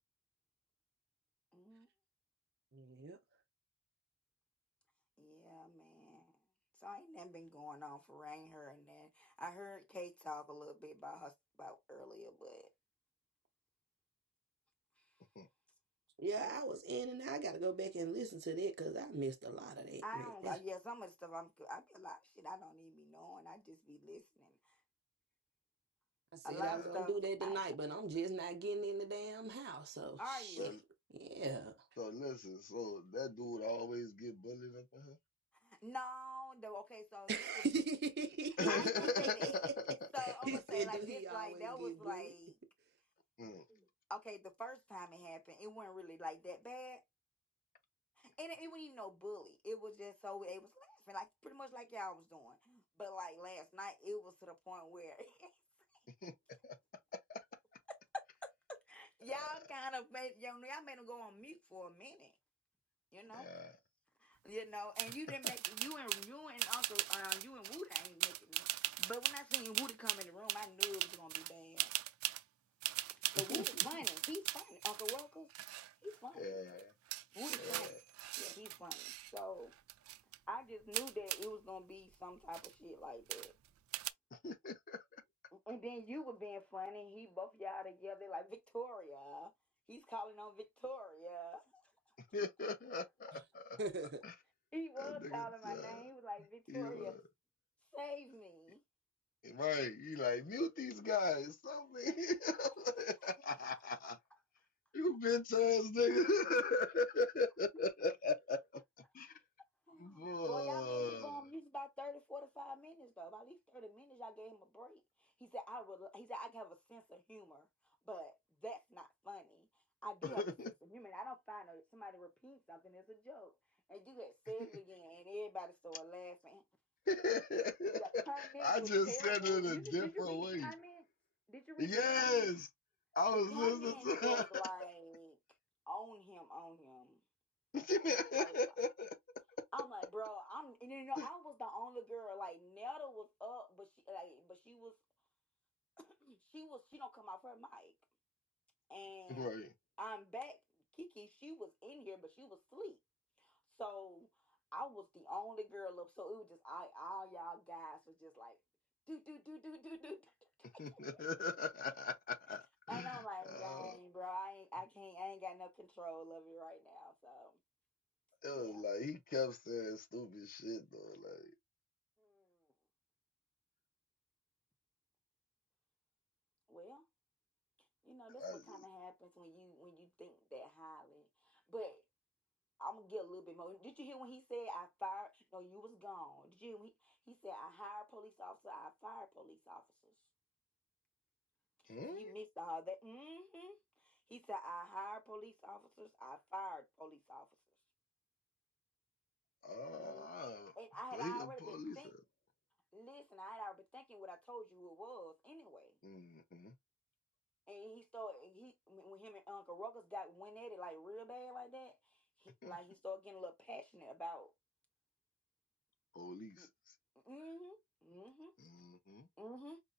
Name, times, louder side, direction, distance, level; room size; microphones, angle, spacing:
voice 1, 1.5-1.9 5.2-6.3 6.8-11.3 11.6-12.7 16.4-16.5 20.0-24.6 26.4-27.6 30.2-30.8 35.6-37.3 38.7-39.6 40.1-42.5 43.7-47.0 48.2-55.5 58.1-62.3 63.1-63.5 64.2-71.9 73.3-75.5 76.0-76.5 77.3-77.9 78.4-79.7 80.5-83.5 85.5-89.5 89.9-91.6 94.7-97.2 97.9-98.8 109.9-115.0 115.4-117.7 118.1-119.7 120.0-120.4 120.8-123.5 123.9-126.6 128.0-131.0 131.5-132.5 133.5-135.4 135.9-137.2 138.4-138.5 139.7-144.9 146.0-147.9 148.9-149.5 150.0-150.6 150.9-153.0 153.4-153.5 153.8-154.3 154.7-158.6 159.1-160.3 160.6-161.2 161.6-161.7 162.9-167.5 168.5-168.8 172.2-172.5 176.7-177.0 178.0-182.0 182.8-189.8 192.1-193.8 194.1-197.5 199.9-200.3 200.8-202.1 202.9-205.9 207.7-211.9 212.4-214.5 216.6-216.7 217.3-218.5 219.4-219.8, left 1 dB, 5° left, 0.8 m, -48 dB
voice 2, 2.7-3.2 16.2-20.6 26.3-30.7 31.1-31.7 37.3-39.7 40.2-42.3 93.3-93.4 93.8-94.2, right 3 dB, 50° right, 0.7 m, -41 dB
voice 3, 26.6-26.9 30.6-30.8 32.0-35.2 38.6-39.4 40.5-40.6 43.4-43.6 56.2-56.3 56.6-56.8 57.3-57.4 63.3-63.7 73.5-73.8 76.4-76.9 77.6-78.0 84.3-85.0 92.3-93.8 94.2-94.3 95.0-96.0 96.7-97.2 99.4-104.2 104.9-108.8 109.1-109.3 110.0-111.3 120.2-120.7 124.6-124.7 127.1-130.7 131.8-132.7 133.1-134.5 137.7-139.1 141.2-141.3 149.3-149.7 160.8-164.0 168.4-171.5 178.4-178.8 191.9-192.3 199.6-200.8 201.1-202.0 206.0-206.7 212.6-212.8 216.1-216.7 218.6-219.3, left 3 dB, 40° left, 0.5 m, -38 dB
sound 1, 65.0-65.2 65.4-66.3 66.6-71.5 71.8-72.4 72.8-75.2 75.5-76.2 76.8-76.9 77.1-79.4 79.7-80.4 80.9-81.5 82.1-82.2 82.4-82.7 83.3-83.7 83.9-84.1, right 16 dB, 80° right, 0.3 m, -40 dB
5.2 x 2.6 x 2.4 m
head